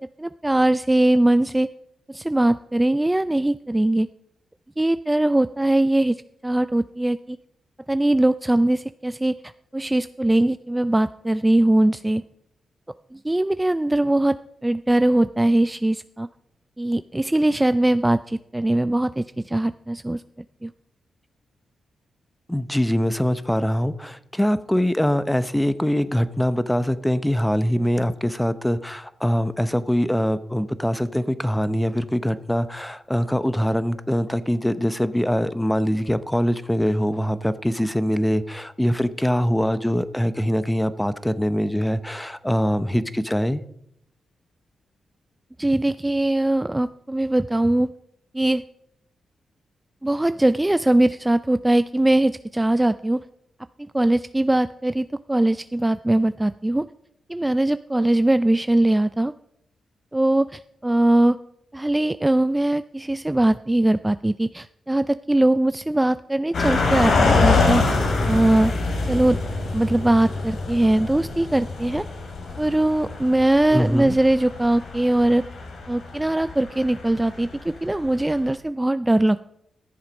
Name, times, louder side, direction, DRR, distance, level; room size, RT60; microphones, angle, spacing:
voice 1, 0.2-1.7 2.1-4.1 4.8-6.2 6.4-7.4 7.9-12.2 13.1-14.4 14.6-16.3 16.8-20.2 20.6-20.7 45.6-47.9 48.3-48.6 50.0-53.2 53.9-56.9 57.3-59.3 60.1-61.4 61.7-67.8 68.2-68.7 69.1-69.4 69.7-72.0 72.6-75.4 75.9-79.5, right 1 dB, 15° right, 13 dB, 0.3 m, -21 dB
voice 2, 22.5-43.6 73.7-74.2, equal, 5° left, 14 dB, 0.8 m, -23 dB
sound 1, 66.5-78.2 78.5-78.6, left 3 dB, 65° left, 2.9 m, -25 dB
13.5 x 7.1 x 5.3 m, 0.77 s
cardioid pair, 65°, 0 cm